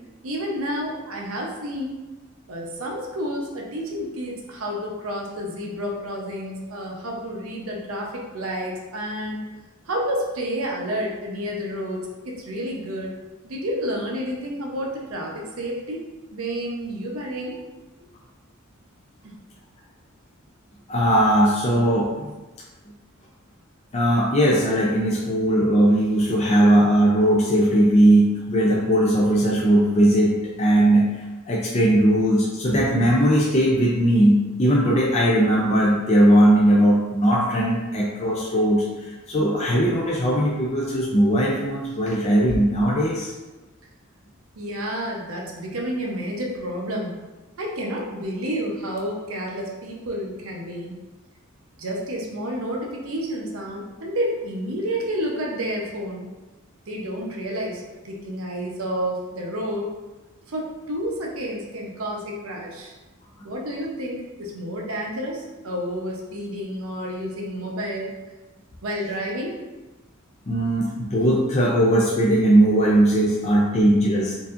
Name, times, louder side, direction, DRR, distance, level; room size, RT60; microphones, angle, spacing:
voice 1, 0.2-1.9 2.5-9.4 9.9-13.2 13.4-16.1 16.3-17.5 18.0-18.1 44.6-47.1 47.6-51.0 51.8-56.3 56.9-59.9 60.5-62.9 63.4-68.1 68.8-69.6, equal, 80° right, -1 dB, 0.7 m, -30 dB
voice 2, 20.9-22.3 23.9-31.1 31.5-43.3 70.5-74.3, right 1 dB, 30° left, -4 dB, 0.4 m, -19 dB
4.6 x 2.7 x 2.5 m, 1.2 s
head